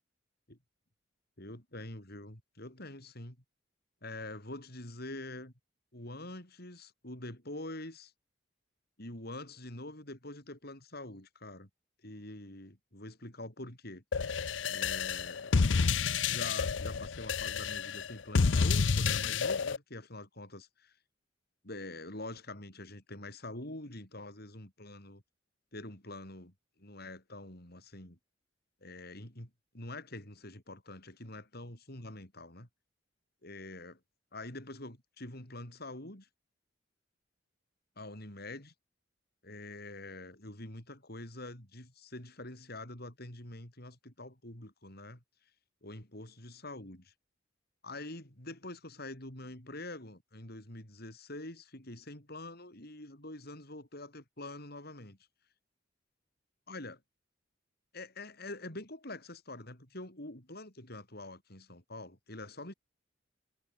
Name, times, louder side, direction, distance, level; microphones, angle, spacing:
voice 1, 1.4-3.4 4.0-5.5 5.9-8.1 9.0-11.7 12.0-14.0 14.7-15.8 16.3-21.0 21.6-25.2 25.7-28.2 28.8-32.7 33.4-34.0 34.3-36.3 38.0-38.7 39.4-45.2 45.8-47.1 47.8-55.2 56.7-57.0 57.9-62.7, left 2 dB, 55° left, 6.6 m, -45 dB
sound 1, 14.1-19.8, left 5 dB, 70° left, 0.6 m, -29 dB
head